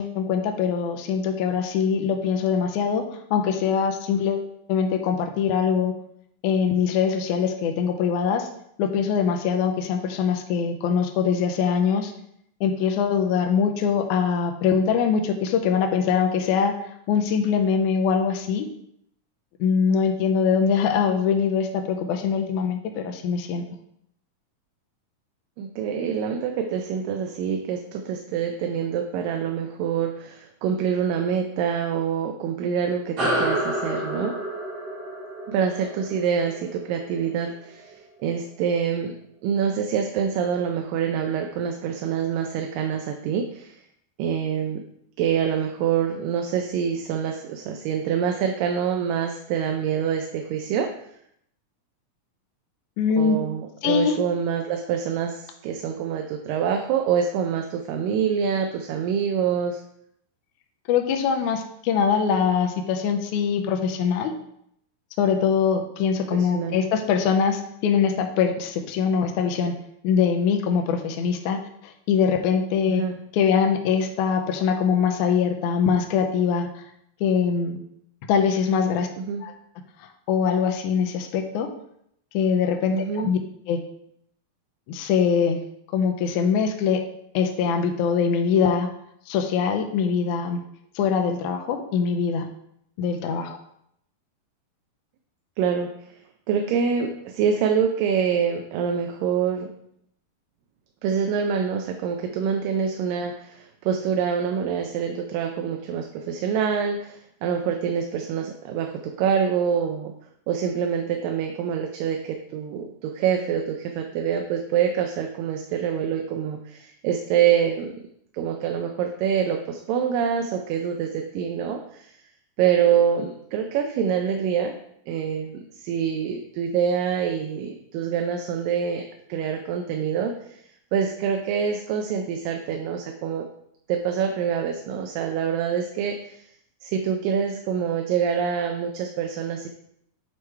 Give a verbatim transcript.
en cuenta, pero siento que ahora sí lo pienso demasiado, aunque sea simplemente compartir algo en mis redes sociales que tengo privadas, lo pienso demasiado, aunque sean personas que conozco desde hace años, empiezo a dudar mucho, a preguntarme mucho qué es lo que van a pensar, aunque sea un simple meme o algo así. No entiendo de dónde ha ha venido esta preocupación últimamente, pero así me siento. Okey, lamento que te sientas así, que esto te esté deteniendo para a lo mejor cumplir una meta o cumplir algo que tú quieres hacer, ¿no? Para hacer tus ideas y tu creatividad. Este, no sé si has pensado a lo mejor en hablar con las personas más cercanas a ti, em, que a lo mejor no sé si son las, o sea, si entre más cercano, más te da miedo este juicio, Mm, o o es sí, como más las personas que son como de tu trabajo, o es como más tu familia, tus amigos. creo que son más que nada la situación, sí, profesional. Sobre todo pienso como que Profesional. estas personas tienen esta percepción o esta visión de mí como profesionista y de repente Ajá, que vean esta persona como más abierta, más creativa, que, mm, tal vez es más graciosa ujú, o algo así en ese aspecto, que de repente ujú, también, eh, se como que se mezcle este ámbito de mi vida social, mi vida fuera del trabajo y mi vida del trabajo. claro. Creo que sí es algo que a lo mejor, pues, es normal, ¿no? O sea, como que tú mantienes una postura, una manera de ser en tu trabajo mucho más profesional, a lo mejor tienes personas bajo tu cargo, o o simplemente también como el hecho de que tu tu jefe o tu jefa te vea, pues, puede causar como este revuelo y como este, mm, como que a lo mejor te lo pospongas o que dudes de ti, ¿no? Pero creo que al final del día, eh, si tu idea y tus ganas son de crear contenido, pues creo que es concientizarte, ¿no? O sea, como te pasó la primera vez, ¿no? O sea, la verdad es que si tú quieres como llegar a muchas personas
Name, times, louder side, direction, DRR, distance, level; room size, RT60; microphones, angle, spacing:
voice 1, 0.0-3.0 3.3-5.9 6.4-8.5 8.8-12.1 12.6-16.7 17.1-18.7 19.6-23.6 53.0-53.4 53.8-54.2 60.9-64.3 65.2-69.7 70.0-71.6 71.8-73.0 73.3-76.7 77.2-77.8 78.3-79.1 79.4-79.6 80.3-81.7 82.3-83.4 83.7-83.8 84.9-85.6 85.9-87.0 87.3-88.9 89.3-90.6 91.0-92.5 93.0-93.6, left 6 dB, 80° left, 4 dB, 1.8 m, -23 dB
voice 2, 25.6-34.4 35.5-39.1 39.4-43.8 44.2-44.8 45.2-50.9 53.2-59.8 66.3-66.8 72.9-73.2 79.2-79.4 82.9-83.3 95.6-95.9 96.5-99.7 101.0-110.1 110.5-118.0 118.3-122.1 122.6-124.8 125.1-130.6 130.9-133.5 133.9-136.4 136.8-139.7, right 7 dB, 85° right, 4 dB, 2.2 m, -26 dB
sound 1, 33.2-38.0, right 1 dB, 65° right, 1.0 m, -29 dB
8.6 x 4.6 x 3.2 m, 0.72 s
omnidirectional pair, 4.0 m